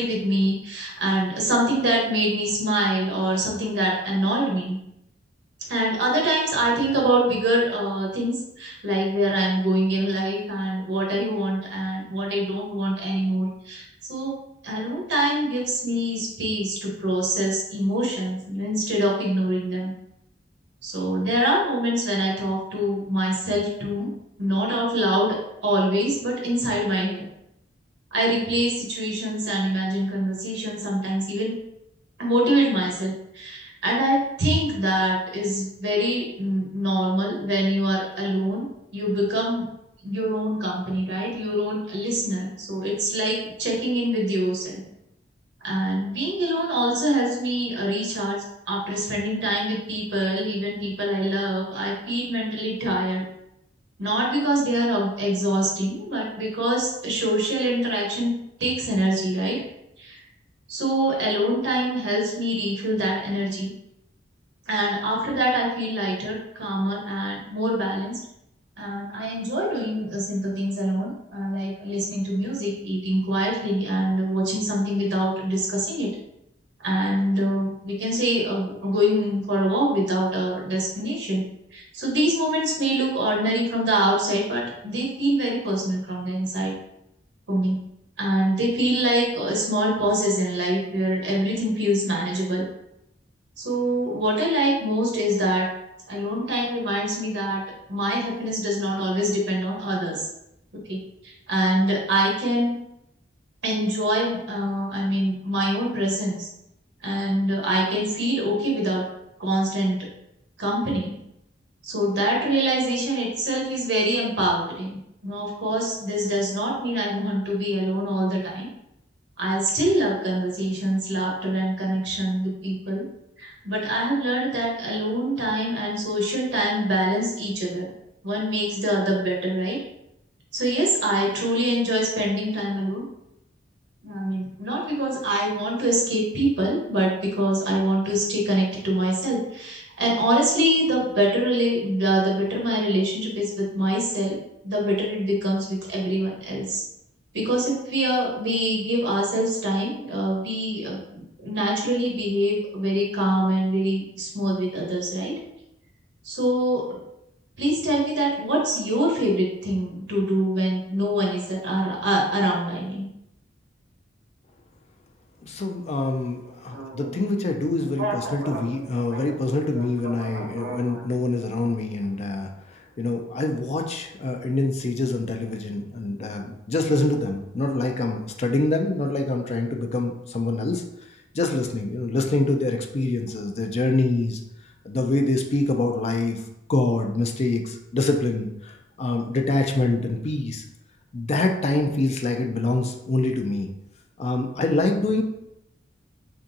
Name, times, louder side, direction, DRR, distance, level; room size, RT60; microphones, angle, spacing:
voice 1, 0.0-4.8 5.7-14.3 14.6-19.9 20.8-24.1 24.4-27.2 28.1-31.5 32.2-38.7 38.9-39.7 40.0-44.8 45.6-53.2 54.0-58.3 58.6-59.6 60.0-60.2 60.7-63.7 64.7-68.2 68.8-76.1 76.8-81.4 81.7-86.7 87.5-87.7 88.2-92.6 93.6-95.7 96.1-97.6 97.9-100.3 100.9-102.8 103.6-106.5 107.0-109.0 109.4-110.1 110.6-111.2 111.8-118.7 119.4-123.0 123.4-127.9 128.2-129.8 130.5-133.0 134.0-144.4 144.6-146.8 147.3-155.3 156.2-157.0 157.6-163.1 166.7-167.2 168.0-168.6 169.1-169.2 169.5-169.9 170.2-170.9, right 1 dB, 70° right, -2 dB, 1.2 m, -24 dB
voice 2, 165.4-180.8 181.3-184.4 184.8-186.4 186.7-190.6 191.1-193.7 194.2-195.2, left 2 dB, 35° left, 4 dB, 0.4 m, -25 dB
3.8 x 3.4 x 2.7 m, 0.82 s
head